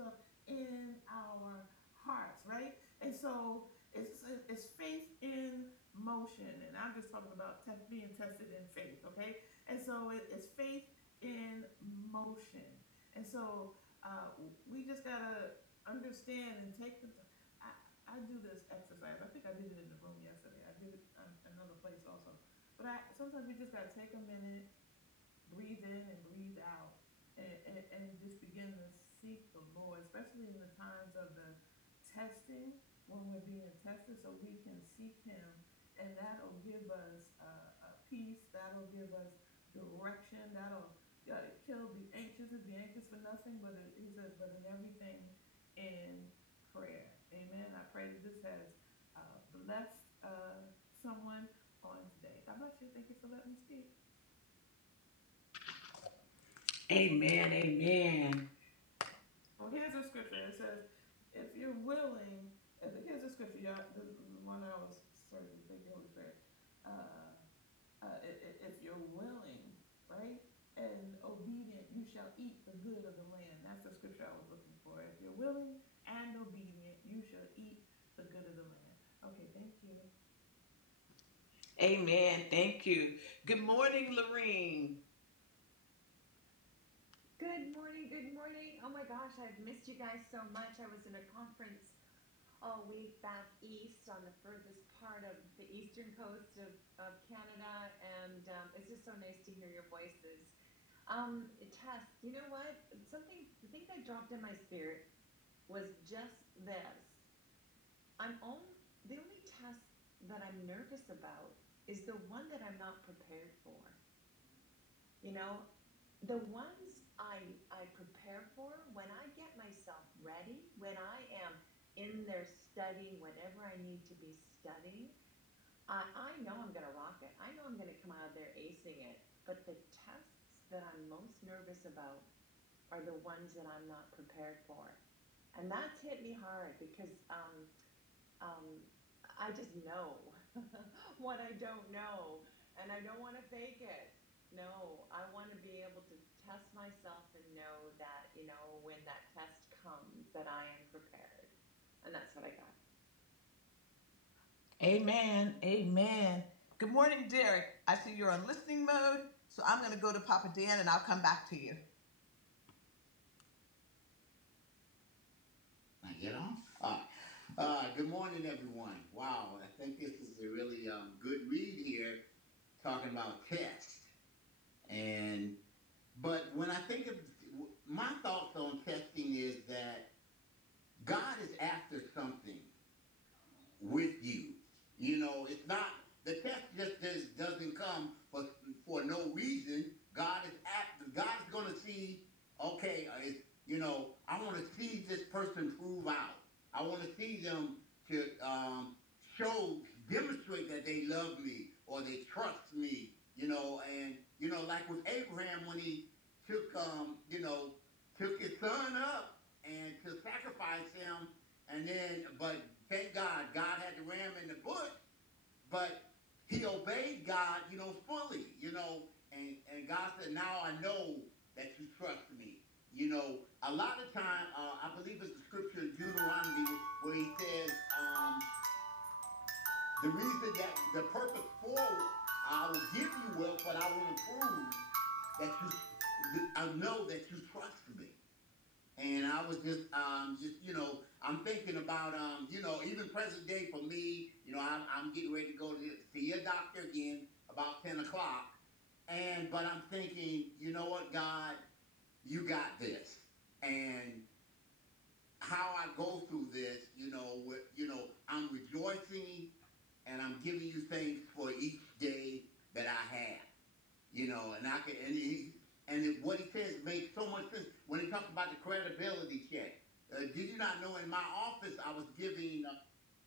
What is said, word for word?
in our hearts, right? And so it's, it's faith in motion. And I'm just talking about te- being tested in faith, okay? And so it, it's faith in motion. And so uh, we just got to understand and take the time. I, I do this exercise. I think I did it in the room yesterday. I did it in another place also. But I, sometimes we just got to take a minute, breathe in and breathe out, and, and, and just begin to seek the Lord, especially in the times of the testing, when we're being tested, so we can seek him, and that'll give us uh, a peace, that'll give us direction, that'll uh, kill the anxious, be anxious for nothing, but it, he says, but in everything in prayer. Amen. I pray that this has uh, blessed uh, someone on today. God bless you. Thank you for letting me speak. Amen. Amen. Well, here's a scripture. It says, if you're willing, here's a scripture, y'all, the, the one I was searching, thank you, Holy Spirit. Uh, uh, if you're willing, right, and obedient, you shall eat the good of the land. That's the scripture I was looking for. If you're willing and obedient, you shall eat the good of the land. Okay, thank you. Amen. Thank you. Good morning, Lorene. Good morning. Good morning. Oh my gosh, I've missed you guys so much. I was in a conference all week back east on the furthest part of the eastern coast of, of Canada, and um, it's just so nice to hear your voices. Um, Tess, you know what? Something, the thing that dropped in my spirit was just this. I'm on, the only test that I'm nervous about is the one that I'm not prepared for. You know, the ones I I prepare for, when I get myself ready, when I am in there studying whatever I need to be studying, I, I know I'm going to rock it. I know I'm going to come out of there acing it. But the tests that I'm most nervous about are the ones that I'm not prepared for. And that's hit me hard because um, um, I just know what I don't know. And I don't want to fake it. No, I want to be able to test myself and know that, you know, when that test comes, that I am prepared. And that's what I got. Amen. Amen. Good morning, Derek. I see you're on listening mode, so I'm going to go to Papa Dan and I'll come back to you. I get on? Uh, uh, good morning, everyone. Wow, I think this is a really um, good read here, talking about tests. And but when I think of my thoughts on testing is that God is after something with you. You know, it's not, the test just, just doesn't come for, for no reason. God is after, God is going to see, okay, it's, you know, I want to see this person prove out. I want to see them to um, show, demonstrate that they love me or they trust me, you know, and, you know, like with Abraham when he took, um, you know, took his son up and to sacrifice him, and then, but thank God, God had the ram in the bush, but he obeyed God, you know, fully, you know, and, and God said, now I know that you trust me. You know, a lot of time, uh, I believe it's the scripture in Deuteronomy where he says, um, the reason that, the purpose for I will give you wealth, but I will prove that you, I know that you trust me. And I was just, um, just, you know, I'm thinking about, um, you know, even present day for me, you know, I'm, I'm getting ready to go to see a doctor again about ten o'clock. And, but I'm thinking, you know what, God, you got this. And how I go through this, you know, with, you know, I'm rejoicing and I'm giving you thanks for each day that I have, you know, and I can, and he, and it, what he says makes so much sense when he talks about the credibility check. Uh, did you not know in my office I was giving, uh,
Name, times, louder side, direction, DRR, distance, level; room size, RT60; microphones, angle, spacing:
voice 1, 0.0-10.8 11.2-15.6 15.8-17.8 18.1-22.4 22.8-24.7 25.5-26.9 27.4-28.9 29.2-31.6 32.1-32.8 33.1-35.6 36.0-39.3 39.7-40.9 41.3-45.3 45.8-46.3 46.7-48.7 49.1-50.7 51.0-53.9 59.6-65.0 65.3-67.5 68.0-69.8 70.1-70.5 70.8-77.8 78.2-80.1, left 2 dB, 65° left, 2 dB, 3.7 m, -49 dB
voice 2, 56.7-58.5 59.0-59.1 81.8-85.0 154.8-156.4 156.8-159.2 159.5-161.8, left 4 dB, 85° left, 6 dB, 1.9 m, -34 dB
voice 3, 87.4-105.0 105.7-107.0 108.2-108.8 109.0-109.8 110.2-111.5 111.9-114.0 114.5-114.6 115.2-115.7 116.2-121.6 122.0-124.4 124.6-125.1 125.9-129.2 129.5-130.2 130.7-132.2 132.9-135.0 135.5-137.7 138.4-138.9 139.2-144.1 144.5-150.8 151.1-151.5 152.0-152.7, right 1 dB, 20° right, 1 dB, 3.2 m, -52 dB
voice 4, 166.0-172.2 172.8-174.1 174.9-175.6 176.1-180.0 181.0-182.7 183.5-184.5 185.0-192.2 192.6-196.4 196.7-197.8 198.1-198.9 199.2-203.1 203.4-206.0 206.4-207.7 208.1-209.3 209.6-211.3 211.7-214.9 215.6-216.1 216.5-219.0 219.3-221.2 221.6-222.6 222.9-228.4 230.0-234.8 235.4-235.8 236.2-238.1 239.0-247.2 247.5-248.5 249.1-251.6 252.2-253.2 253.6-254.2 255.4-259.5 260.1-263.4 264.1-265.6 265.9-269.7 270.1-272.7, left 1 dB, 15° left, 1 dB, 7.2 m, -42 dB
sound 1, 226.0-236.5, right 3 dB, 55° right, 4.3 m, -41 dB
13.0 x 11.5 x 5.8 m, 0.39 s
head